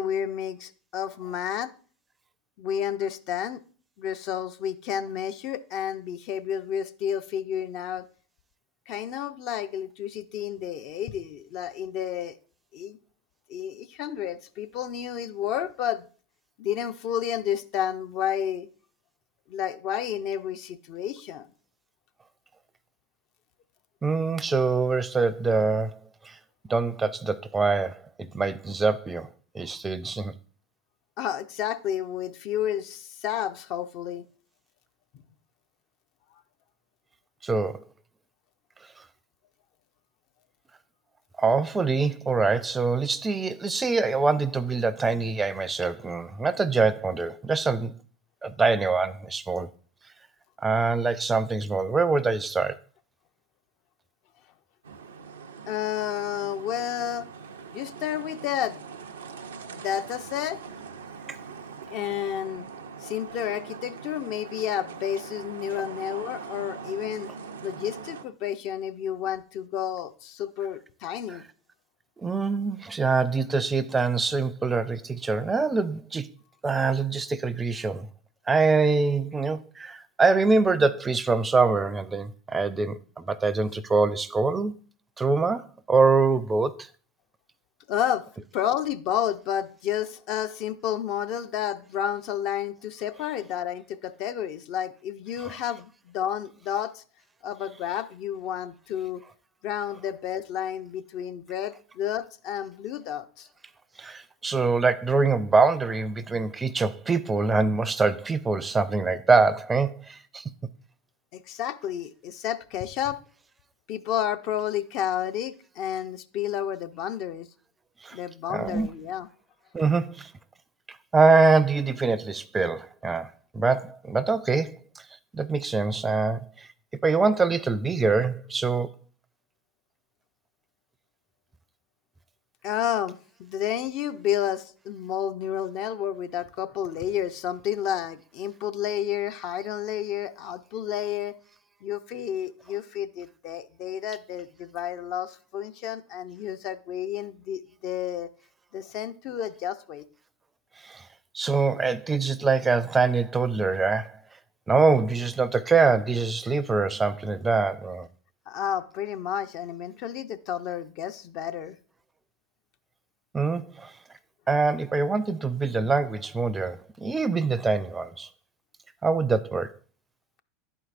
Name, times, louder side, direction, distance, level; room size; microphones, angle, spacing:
voice 1, 0.0-1.7 2.6-3.6 4.0-8.1 8.9-12.4 12.7-13.0 13.5-16.1 16.6-18.7 19.5-21.5 31.2-34.2 55.7-57.3 57.7-58.8 59.7-60.6 61.9-62.7 63.0-67.3 67.6-71.4 87.9-88.3 88.5-97.0 97.4-99.2 99.6-103.5 111.3-113.2 113.9-117.5 118.1-119.3 132.6-141.3 141.8-148.3 148.7-150.0 158.5-161.8, left 10 dB, 55° left, 0.5 m, -31 dB
voice 2, 24.0-26.0 26.3-26.4 26.7-29.3 29.5-30.3 37.4-37.8 41.4-47.9 48.4-49.7 50.6-52.8 71.3-71.4 72.2-76.3 76.6-78.1 78.5-84.7 85.2-86.9 95.4-95.6 104.0-110.5 118.0-118.2 118.5-118.9 119.7-120.3 121.1-124.8 125.3-126.7 127.0-128.9 150.8-151.1 151.3-154.2 154.7-158.1 163.3-163.9 164.5-168.3 169.0-169.7, right 4 dB, 20° right, 0.4 m, -24 dB
sound 1, 54.8-68.2, right 5 dB, 85° right, 0.4 m, -42 dB
11.0 x 4.6 x 2.4 m
hypercardioid pair, 85°, 0 cm